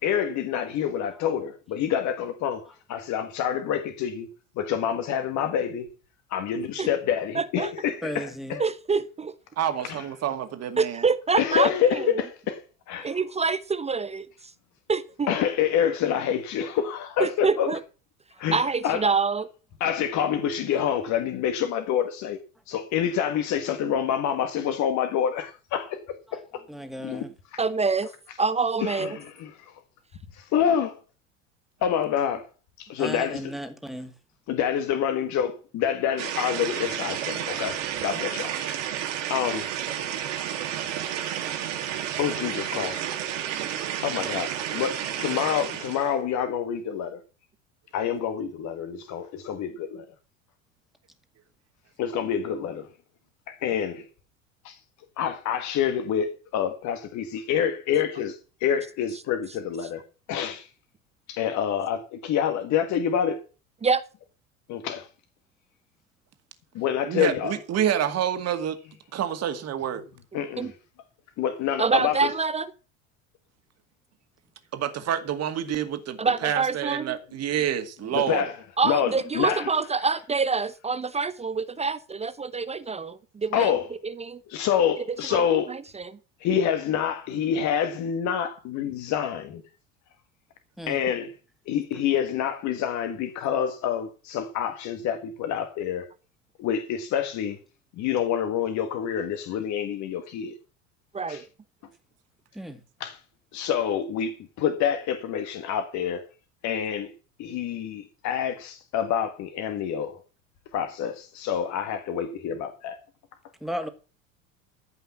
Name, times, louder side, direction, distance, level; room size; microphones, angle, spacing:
voice 1, 0.0-4.3 4.5-5.9 6.3-8.6 9.8-10.0 11.4-12.6 12.9-13.2 15.3-17.7 18.4-19.1 19.8-22.4 22.7-26.6 27.0-27.2 27.5-27.6 28.8-29.7 30.3-31.0 31.8-32.5 32.8-33.5 34.5-38.6 39.3-39.7 42.2-43.0 44.0-47.2 47.9-50.0 52.0-52.9 53.5-54.1 54.6-54.8 55.2-60.0 60.3-60.7 61.3-63.4 64.7-65.1 66.7-67.5 70.3-70.7 71.4-72.3 78.1-78.6 78.8-79.7 83.5-83.9 84.5-85.7 86.4-89.6 90.9-91.3 91.7-96.1 96.6-97.6 98.0-100.5 101.3-101.4 103.0-103.2 103.5-106.2 106.6-107.1 107.4-110.2 110.7-113.0, left 9 dB, 45° left, 1.6 m, -27 dB
voice 2, 7.3-7.7 8.6-9.3 10.8-12.2 13.0-14.5 14.9-15.3 17.2-17.8 18.5-19.5 27.6-28.1 28.4-29.2 63.8-64.0 70.6-70.7 71.8-72.7 76.2-77.1 78.8-83.7 84.0-84.4 85.0-86.1 101.1-101.5, right 4 dB, 15° right, 0.8 m, -26 dB
voice 3, 8.0-8.6 26.7-27.3 33.0-34.1 90.8-91.0 102.5-102.8 113.6-113.9, equal, ahead, 2.1 m, -34 dB
voice 4, 9.6-11.0 67.1-68.8 69.1-70.0 74.7-78.5, right 9 dB, 40° right, 2.2 m, -28 dB
sound 1, 36.2-46.2, right 10 dB, 70° right, 2.5 m, -31 dB
14.5 x 5.7 x 7.2 m
hypercardioid pair, 75°, 39 cm